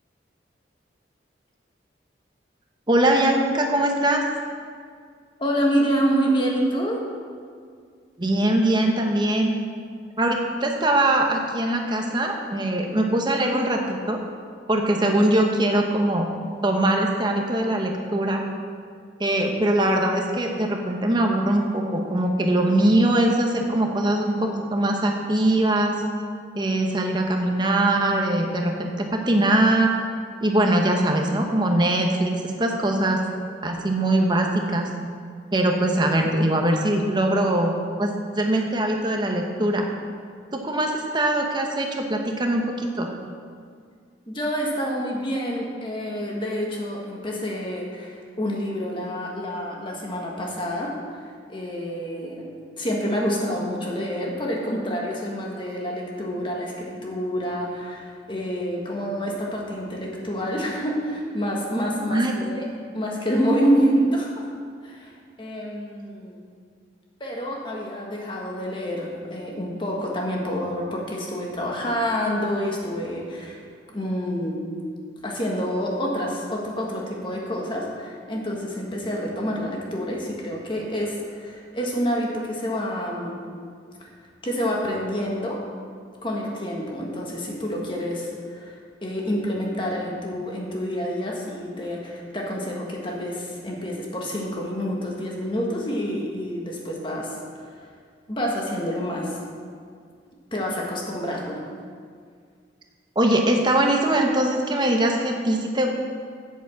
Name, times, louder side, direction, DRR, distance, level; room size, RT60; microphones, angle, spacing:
voice 1, 2.9-4.2 8.2-9.5 10.2-14.2 14.7-16.3 16.6-18.4 19.2-26.0 26.5-29.9 30.4-33.2 33.6-34.9 35.5-37.7 38.0-39.9 40.5-43.1 62.1-62.3 103.2-105.9, right 1 dB, 25° right, 2 dB, 1.0 m, -22 dB
voice 2, 5.4-7.0 36.2-36.5 44.3-51.2 51.5-52.4 52.8-62.7 62.9-64.5 64.8-65.1 65.4-66.4 67.2-73.6 73.9-74.6 75.2-83.4 84.0-84.1 84.4-85.6 86.2-97.9 98.3-99.4 100.5-101.6, equal, 25° left, -2 dB, 1.7 m, -27 dB
8.2 x 7.1 x 7.4 m, 2.1 s
head